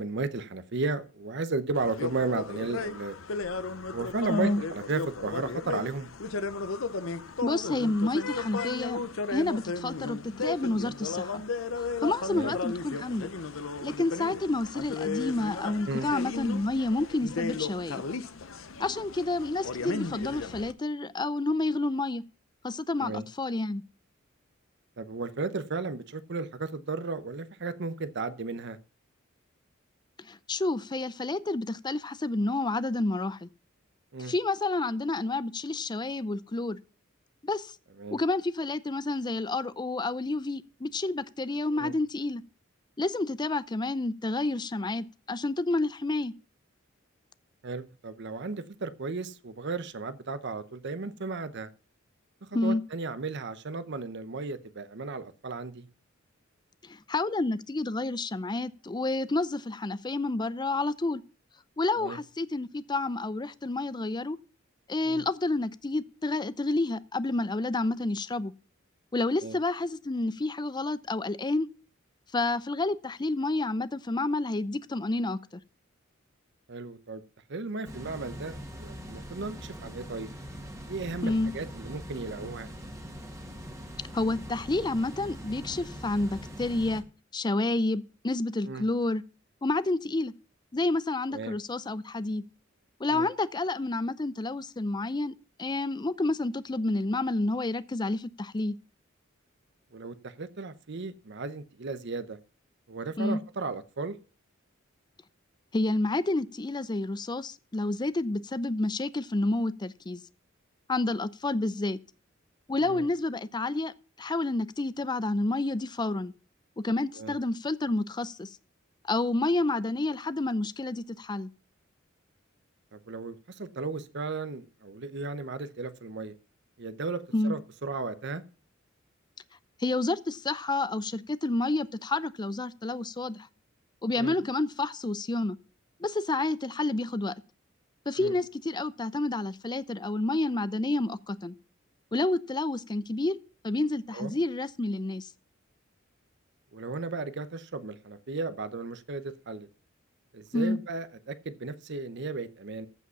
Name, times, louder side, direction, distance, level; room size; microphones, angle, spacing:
voice 1, 0.0-3.2 3.9-6.1 12.3-12.5 15.9-16.1 23.0-23.3 25.0-28.8 34.1-34.3 38.0-38.2 41.7-41.9 47.6-51.7 52.4-55.9 62.0-62.2 65.1-65.2 69.4-69.6 76.7-77.2 77.5-80.3 80.9-82.7 88.6-88.8 91.3-91.5 93.1-93.3 99.9-102.4 102.9-104.2 112.8-113.0 117.2-117.3 122.9-126.3 126.8-128.4 134.2-134.4 138.2-138.3 144.1-144.3 146.7-149.7 150.3-152.9, right 3 dB, 60° right, 0.8 m, -34 dB
sound 1, 1.8-20.7, left 4 dB, 75° left, 0.7 m, -35 dB
voice 2, 4.3-4.6 7.4-9.0 9.3-11.4 12.0-13.3 13.8-18.0 18.8-22.2 22.6-23.8 30.2-33.5 34.2-36.8 37.4-37.7 38.1-42.4 43.0-46.3 52.5-52.8 56.8-61.2 61.8-64.4 64.9-68.5 69.1-71.7 72.3-75.6 81.2-81.5 84.1-87.0 87.3-89.2 89.6-90.3 90.7-92.4 93.0-98.8 103.2-103.4 105.7-110.2 110.9-112.0 112.7-113.9 114.2-116.3 116.8-118.5 119.0-121.5 127.3-127.5 129.8-133.5 134.0-135.6 136.0-137.3 138.1-141.5 142.1-143.4 143.6-145.3 150.5-150.8, left 2 dB, 20° left, 0.5 m, -29 dB
sound 2, 77.8-87.0, equal, 15° right, 2.0 m, -42 dB
14.5 x 5.1 x 6.8 m
head